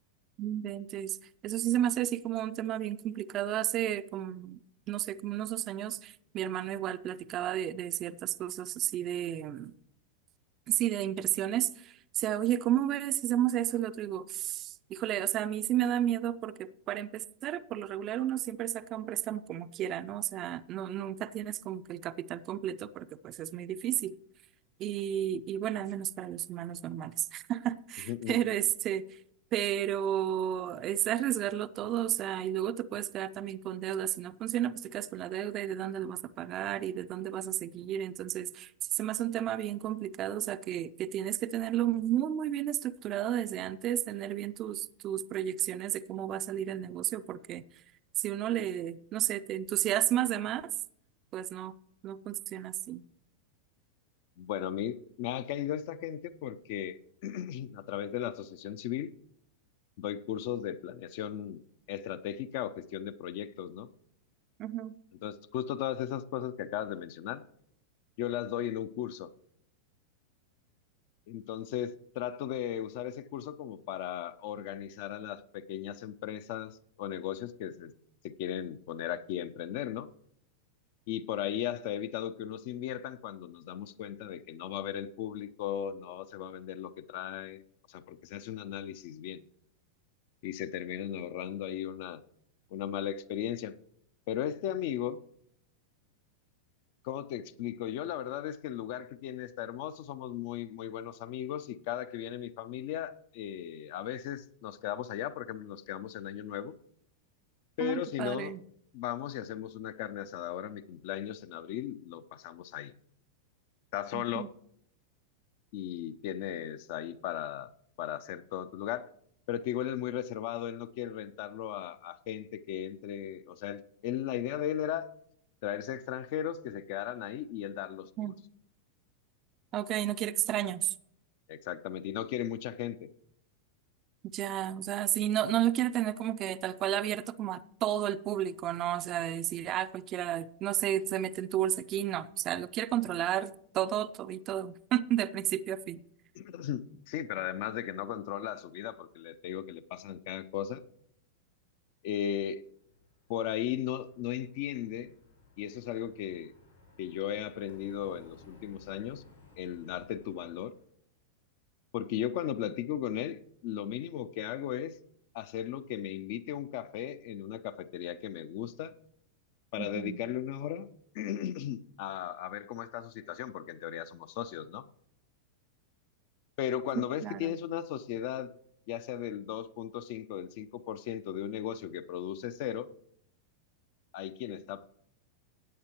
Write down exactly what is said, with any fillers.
No inventes. Eso sí se me hace así como un tema bien complicado. Hace como, no sé, como unos dos años, mi hermano igual platicaba de, de ciertas cosas así de, sí, de inversiones. O sea, oye, ¿cómo ves si hacemos eso y lo otro? Digo, híjole, o sea, a mí sí me da miedo porque para empezar, por lo regular uno siempre saca un préstamo como quiera, ¿no? O sea, no, nunca tienes como que el capital completo porque pues es muy difícil. Y, y bueno, al menos para los humanos normales. Pero este, pero es arriesgarlo todo, o sea, y luego te puedes quedar también con deuda. Si no funciona, pues te quedas con la deuda y de dónde lo vas a pagar y de dónde vas a seguir. Entonces, sí se me hace un tema bien complicado, o sea, que, que tienes que tenerlo muy, muy bien estructurado desde antes, tener bien tus, tus proyecciones de cómo va a salir el negocio, porque si uno le, no sé, te entusiasmas de más, pues no, no funciona así. Bueno, a mí me ha caído esta gente porque a través de la asociación civil doy cursos de planeación estratégica o gestión de proyectos, ¿no? Ujú. Entonces, justo todas esas cosas que acabas de mencionar, yo las doy en un curso. Entonces, trato de usar ese curso como para organizar a las pequeñas empresas o negocios que se, se quieren poner aquí a emprender, ¿no? Y por ahí hasta he evitado que unos inviertan cuando nos damos cuenta de que no va a haber el público, no se va a vender lo que trae, o sea, porque se hace un análisis bien y se terminan ahorrando ahí una, una mala experiencia. Pero este amigo, ¿cómo te explico? Yo la verdad es que el lugar que tiene está hermoso, somos muy, muy buenos amigos y cada que viene mi familia, eh, a veces nos quedamos allá, por ejemplo, nos quedamos en Año Nuevo, Ay, pero qué si no, padre. vamos y hacemos una carne asada. Ahora mi cumpleaños en abril lo pasamos ahí. Está Ujú. solo y tienes ahí para, para hacer todo tu lugar. Pero te digo, él es muy reservado, él no quiere rentarlo a, a gente que entre. O sea, él, él- la idea de él era traerse extranjeros que se quedaran ahí y él dar los Mm. tours. Ok, no quiere extraños. Exactamente. Y no quiere mucha gente. Ya, o sea, sí, no, no lo quiere tener como que tal cual abierto como a todo el público, ¿no? O sea, de decir, ah, cualquiera, no sé, se mete en tu bolsa aquí, no. O sea, lo quiere controlar todo, todito, de principio a fin. Sí, pero además de que no controla su vida porque le te digo que le pasan cada cosa, eh, por ahí no, no entiende, y eso es algo que, que yo he aprendido en los últimos años, el darte tu valor, porque yo cuando platico con él, lo mínimo que hago es hacerlo que me invite a un café en una cafetería que me gusta para Ujú. dedicarle una hora a, a ver cómo está su situación, porque en teoría somos socios, ¿no? Pero cuando ves que Claro. tienes una sociedad, ya sea del dos punto cinco, del cinco por ciento de un negocio que produce cero, hay quien está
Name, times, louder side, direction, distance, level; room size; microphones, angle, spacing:
voice 1, 0.4-1.2 1.4-4.6 4.9-9.7 10.7-24.1 24.8-29.1 29.5-47.6 48.2-50.7 51.3-51.8 52.0-53.0 64.6-64.9 107.8-108.6 114.1-114.5 128.2-128.4 129.7-130.9 134.2-146.0 169.8-170.2 176.9-177.6, right 11 dB, 35° right, 0.4 m, -32 dB
voice 2, 28.1-28.4 54.4-59.1 60.0-61.6 61.9-63.9 65.2-67.4 68.2-69.3 71.3-77.9 78.2-80.1 81.1-87.6 87.9-89.4 90.4-92.2 92.7-93.7 94.3-95.2 97.0-106.7 107.8-108.5 108.9-112.9 113.9-114.5 115.7-117.7 118.0-119.1 119.5-125.1 125.6-128.3 131.5-133.1 146.3-150.8 152.0-152.6 153.3-155.1 155.6-156.5 157.0-159.2 159.6-160.7 161.9-165.0 165.3-168.9 169.7-174.9 176.6-178.5 178.9-182.9 184.1-184.8, left 10 dB, 50° left, 0.5 m, -36 dB
Car passing by, 152.6-160.9, left 3 dB, 85° left, 5.5 m, -59 dB
16.0 x 8.8 x 3.0 m
figure-of-eight pair, 90°, 0 cm